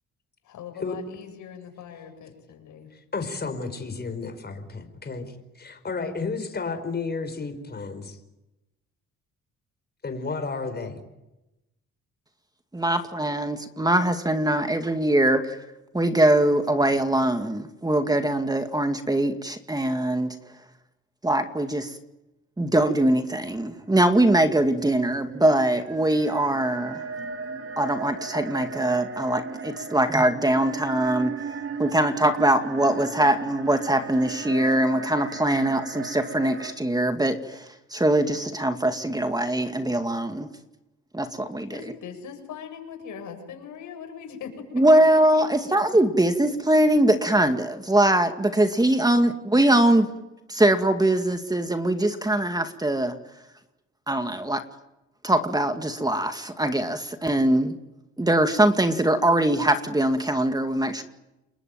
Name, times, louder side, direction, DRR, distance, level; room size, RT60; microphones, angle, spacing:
voice 1, 0.4-2.9 41.7-44.8, left 7 dB, 80° left, 5 dB, 7.7 m, -40 dB
voice 2, 3.1-8.2 10.0-11.0, left 4 dB, 35° left, 8 dB, 5.0 m, -32 dB
voice 3, 12.7-15.6 15.9-20.3 21.2-22.0 22.6-27.0 27.8-31.3 31.8-40.5 41.1-41.8 44.7-50.1 50.5-53.2 54.1-54.6 55.2-57.7 58.2-61.0, right 1 dB, 15° right, 7 dB, 2.2 m, -22 dB
sound 1, 24.1-36.7, right 5 dB, 45° right, 4.4 m, -36 dB
29.0 x 22.0 x 9.3 m, 0.96 s
cardioid pair, 90°, 30 cm